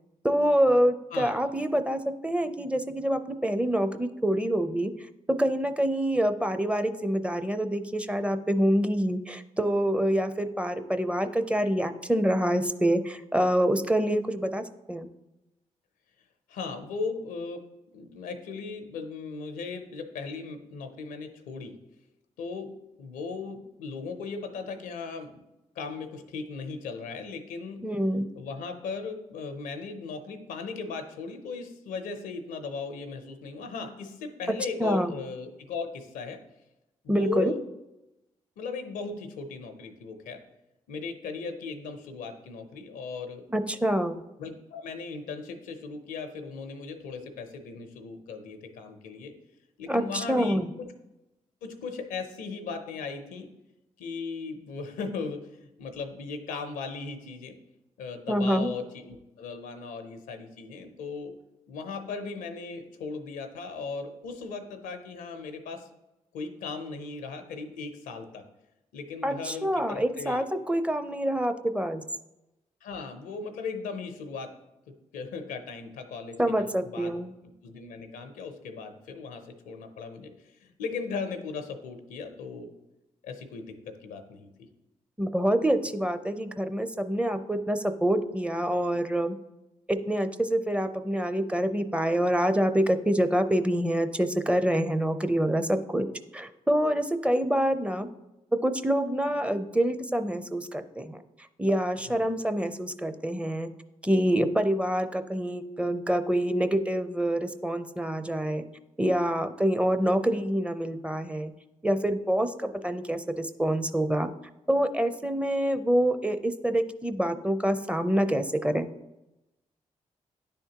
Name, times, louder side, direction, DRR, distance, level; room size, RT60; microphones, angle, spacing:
voice 1, 0.2-4.9 5.3-15.1 27.8-28.3 34.5-35.1 37.1-37.5 43.5-44.2 49.9-50.7 58.3-58.7 69.2-72.0 76.4-77.3 85.2-89.4 89.9-96.1 96.3-98.1 98.6-101.2 101.6-103.7 104.0-108.6 109.0-111.5 111.8-114.3 114.7-118.9, right 1 dB, 10° right, 10 dB, 0.5 m, -26 dB
voice 2, 16.5-17.6 17.9-21.7 22.4-25.4 25.8-27.8 28.4-36.4 37.0-37.6 38.6-40.4 40.9-43.4 44.4-49.3 49.8-50.9 51.6-53.5 54.0-57.6 58.0-61.3 61.7-65.9 66.3-68.4 68.9-70.4 72.8-74.5 74.9-77.1 77.6-82.7 83.2-84.7 102.1-102.2, left 4 dB, 90° left, 8 dB, 0.6 m, -37 dB
9.9 x 3.5 x 2.9 m, 0.95 s
supercardioid pair, 45°, 14 cm